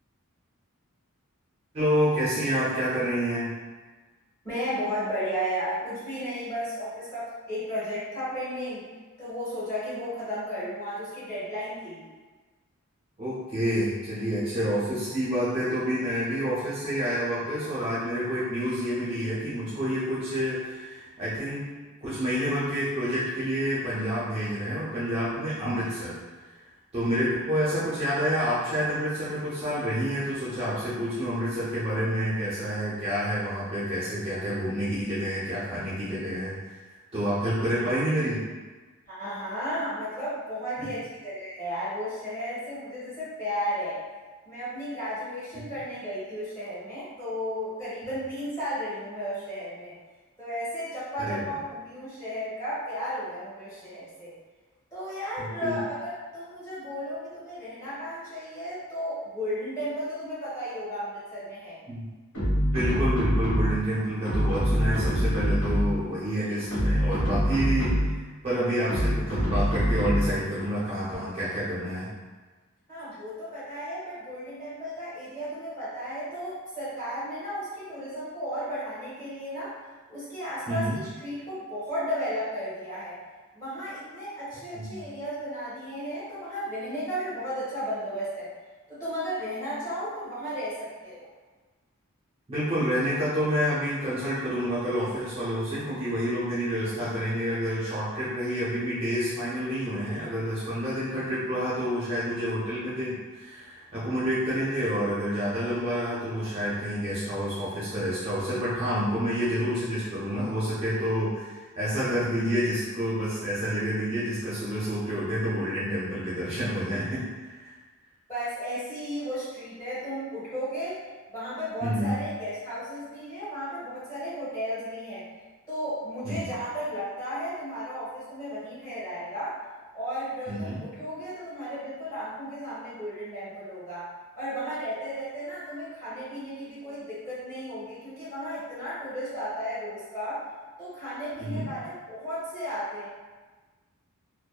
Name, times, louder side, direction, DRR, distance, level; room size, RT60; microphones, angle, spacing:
voice 1, 1.7-3.5 13.2-21.7 22.0-26.5 26.9-36.8 37.1-38.4 40.8-40.9 45.5-45.6 51.2-51.4 55.4-55.7 61.9-62.1 62.6-68.0 68.4-72.1 80.7-81.0 84.7-85.0 92.5-117.7 121.8-122.1 126.2-126.5 130.5-130.8 141.4-141.7, equal, 30° right, -9 dB, 0.5 m, -28 dB
voice 2, 4.4-8.9 9.2-12.1 39.1-44.0 44.4-49.9 50.4-54.3 54.9-61.8 72.9-79.8 80.1-83.2 83.5-88.5 88.9-91.3 118.3-121.0 121.3-125.2 125.7-129.6 129.9-134.1 134.4-140.4 140.8-143.1, equal, 15° left, -12 dB, 1.2 m, -34 dB
sound 1, 62.3-63.9 64.3-66.1 66.6-68.2 68.9-70.4, equal, 60° left, 1.1 m, -25 dB
2.6 x 2.1 x 2.2 m, 1.3 s
head